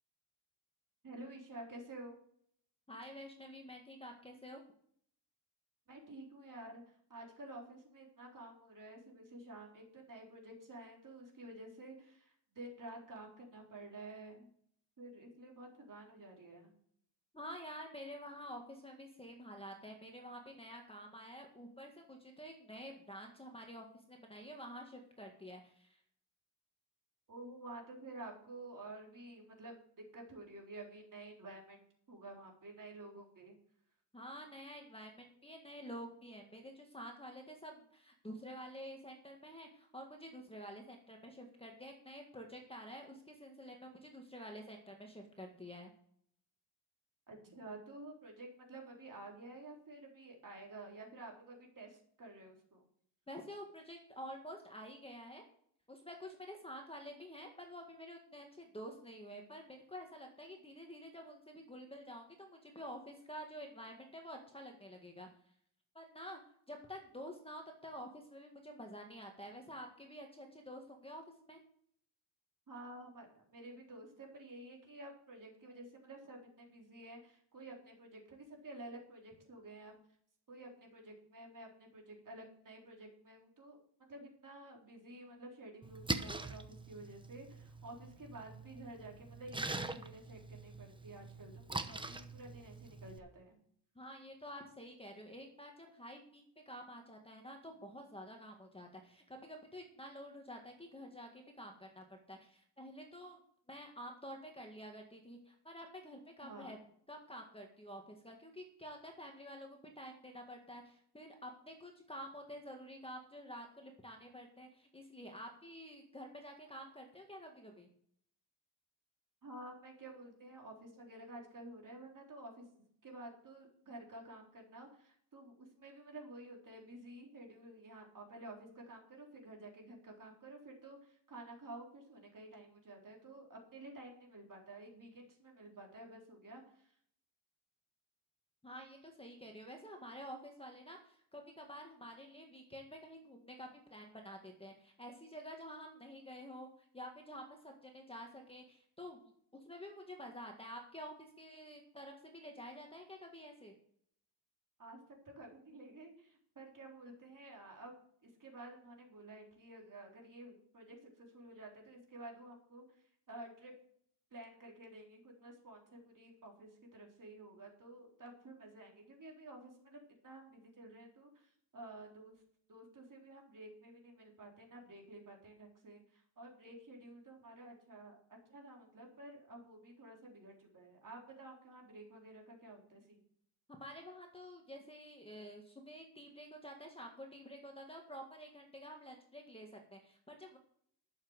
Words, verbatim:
Hello Isha, कैसे हो? हाय वैष्णवी, मैं ठीक। आप कैसे हो? मैं ठीक हूँ यार। आजकल ऑफिस में इतना काम हो रहा है सुबह से शाम। एक तो नए प्रोजेक्ट्स आए हैं तो उसकी वजह से दिन रात काम करना पड़ रहा है। फिर इसलिए बहुत थकान हो जा रही है। हाँ यार, मेरे वहाँ ऑफिस में भी सेम हालात है। मेरे वहाँ भी नया काम आया है। ऊपर से मुझे तो एक नए ब्रांच हमारी ऑफिस ने बनाई है, वहाँ शिफ्ट कर दिया है। ओ, वहाँ तो फिर आपको और भी मतलब दिक्कत हो रही होगी। अभी नए इन्वायरमेंट होगा, वहाँ पे नए लोग होंगे। हाँ, नया एनवायरनमेंट भी है, नए लोग भी हैं। मेरे जो साथ वाले थे सब दूसरे वाले सेंटर में हैं, और मुझे दूसरे वाले सेंटर में शिफ्ट कर दिया। एक नए प्रोजेक्ट आ रहा है, उसके सिलसिले में मुझे दूसरे वाले सेंटर में शिफ्ट कर दिया है। अच्छा, तो वो प्रोजेक्ट मतलब अभी आ गया है या फिर अभी आएगा, या फिर आप लोग अभी टेस्ट कर रहे हो उसको? वैसे वो प्रोजेक्ट ऑलमोस्ट आ ही गया है। उसमें कुछ मेरे साथ वाले भी हैं, पर वो अभी मेरे उतने अच्छे दोस्त नहीं हुए। पर मेरे को ऐसा लगता है कि धीरे धीरे जब उनसे भी घुल मिल जाऊंगी तो मुझे भी ऑफिस का जो एनवायरनमेंट है वो अच्छा लगने लगेगा। पर ना, जब तक दोस्त ना हो तब तक ऑफिस में भी मुझे मजा नहीं आता है। वैसे आपके भी अच्छे अच्छे दोस्त होंगे ऑफिस में। हाँ, हमारा- मेरे भी दोस्त है, पर यही है कि अब प्रोजेक्ट की वजह से मतलब सब इतने बिजी हैं। कोई अपने प्रोजेक्ट, क्योंकि सबके अलग अलग प्रोजेक्ट्स हो गए हैं अब। कोई अपने प्रोजेक्ट में है, मैं अपने प्रोजेक्ट अलग नए प्रोजेक्ट में हूँ, तो मतलब इतना बिजी मतलब शेड्यूल हो चुका है मेरा ऑफिस की वजह से। ऑफिस के बाद भी घर जाके मतलब यही सारी चीज़ें चेक करनी पड़ती है आजकल, तो काफी पूरा दिन ऐसे ही निकल जाता है। हाँ, ये तो आप सही कह रहे हो। एक बार जब हाई पीक पे काम आ जाता है ना तो बहुत ज्यादा काम हो जाता है। कभी कभी तो इतना लोड हो जाता है कि घर जाके भी काम करना पड़ता है। पहले तो मैं आमतौर पे कर लिया करती थी, पर अब मैं घर में कम रह हाँ, कम काम करती हूँ ऑफिस का, क्योंकि क्या होता है फैमिली वालों को भी टाइम देना पड़ता है। फिर अपने कुछ काम होते हैं, जरूरी काम जो रात को निपटाने पड़ते हैं। इसलिए आप भी घर पे जाके काम करते हो क्या कभी कभी? हाँ, मैं क्या बोलते हैं, ऑफिस वगैरह का आजकल हो रहा है, वरना तो ऑफिस के बाद तो घर का काम करना, तो उसमें भी मतलब वही होता है, बिजी शेड्यूल। यहाँ और पहले ऑफिस का काम करो, फिर घर जाके घर का काम करो, फिर तो खाना खाओ, फिर सोने का ही टाइम हो जाता है, तो अपने लिए टाइम नहीं मिल पाता है। एक वीकेंड्स में मिल पाता है, बस हो गया। हाँ, ये तो सही कह रही हो। वैसे हमारे ऑफिस वाले ना कभी कभार हमारे लिए वीकेंड में कहीं घूमने का भी प्लान बना देते हैं, ऐसी जगह जहाँ हम नहीं गए हो या फिर जहाँ पर सब जने जा सके। तो उसमें भी मुझे मजा आता है। आपके ऑफिस की तरफ से भी ले जाया जाता है क्या कभी ऐसे? आज तक तो कभी नहीं ले गए, पर क्या बोलते हैं, आ, अब इसके बाद उन्होंने बोला है कि अगर अगर ये प्रोजेक्ट सक्सेसफुल हो जाता है तो इसके बाद वो हमको ट्रिप प्लान करके देंगे, खुद में स्पॉन्सर पूरी ऑफिस की तरफ से ही होगा, तो तब फिर मजे आएंगे। क्योंकि अभी ऑफिस में मतलब इतना हम बिजी चल रहे हैं, तो अ, दोस्त दोस्तों से भी हम ब्रेक में भी नहीं मिल पाते, ना ब्रेक ले पाते हैं ढंग से। और ब्रेक शेड्यूल तो हमारा अच्छा अच्छा था मतलब, पर अब वो भी थोड़ा सा बिगड़ चुका है। आप बताओ, आपके वहाँ ब्रेक वगैरह का क्या होता है सीन? हमारे वहाँ तो जैसे अ, सुबह टी ब्रेक हो जाता है, शाम को टी ब्रेक होता था, और प्रॉपर एक घंटे का हम लंच ब्रेक ले सकते हैं। पर जब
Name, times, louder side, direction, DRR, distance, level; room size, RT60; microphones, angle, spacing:
voice 1, 1.0-2.2 5.9-14.5 15.0-16.7 27.3-29.7 30.1-33.6 47.3-52.9 72.7-80.0 80.5-93.6 106.4-106.8 119.4-122.7 123.0-136.9 154.8-155.0 155.3-162.8 163.3-163.7 164.3-172.4 172.7-178.2 178.5-183.2, right 2 dB, 45° right, 0 dB, 3.9 m, -52 dB
voice 2, 2.9-4.6 17.3-26.0 34.1-45.9 53.3-55.4 55.9-65.5 65.9-66.4 66.7-71.6 94.0-103.4 103.7-106.8 107.1-117.9 138.6-146.7 146.9-153.7 183.7-190.6, equal, 10° left, 3 dB, 1.7 m, -50 dB
Splash splatter, 85.8-93.2, right 2 dB, 10° right, 0.8 m, -43 dB
12.0 x 7.3 x 6.4 m, 0.62 s
wide cardioid pair, 140°, 45 cm